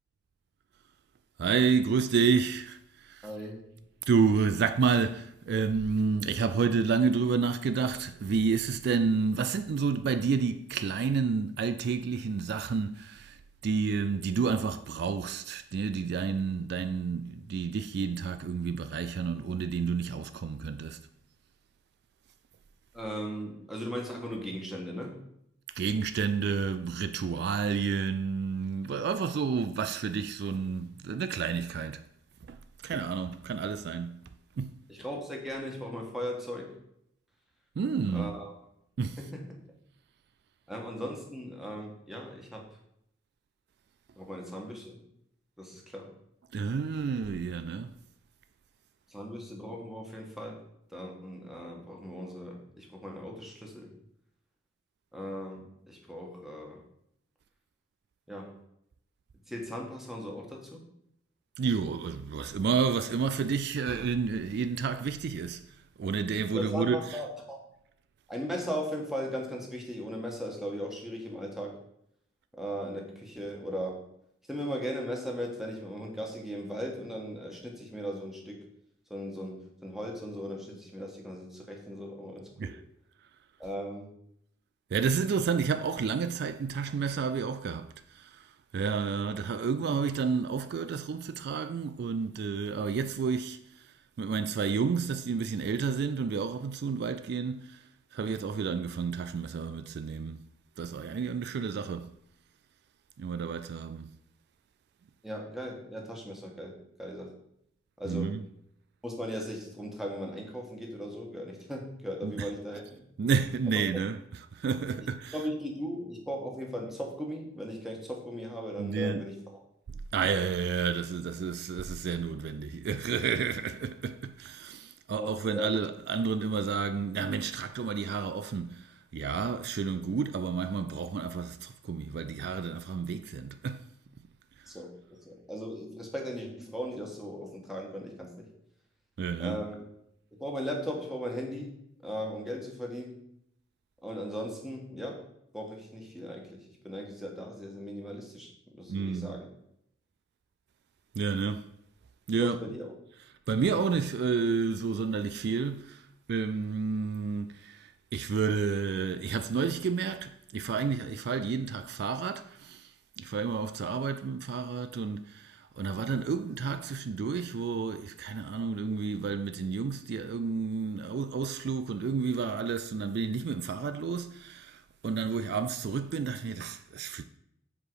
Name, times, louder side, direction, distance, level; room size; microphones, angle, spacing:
voice 1, 1.4-3.3 4.1-21.1 25.7-32.0 32.4-34.2 34.6-34.8 37.8-38.4 39.0-39.2 46.5-47.9 61.6-65.7 66.0-67.2 82.6-82.8 84.9-97.8 98.1-100.5 100.8-102.1 103.2-104.2 108.1-108.4 112.2-112.5 113.2-115.4 118.8-119.3 120.1-133.8 134.6-134.7 139.2-139.6 148.9-149.4 151.2-151.7 152.3-152.6 153.5-177.2, right 5 dB, 60° right, 0.3 m, -30 dB
voice 2, 3.2-3.6 22.9-25.2 34.9-36.7 38.1-38.5 39.2-39.4 40.7-42.6 44.2-45.0 45.6-46.1 49.1-50.6 50.9-53.9 55.1-56.8 58.3-58.5 59.5-60.8 66.5-67.6 68.3-71.8 72.5-74.0 74.5-78.6 79.1-82.8 83.6-84.1 105.2-107.3 108.0-108.4 109.0-113.0 113.7-113.8 115.3-119.6 125.2-125.7 134.7-134.9 135.2-138.5 139.4-139.8 140.4-143.2 144.0-145.2 145.5-149.5 152.4-152.9, equal, ahead, 1.5 m, -38 dB
7.4 x 4.8 x 4.7 m
head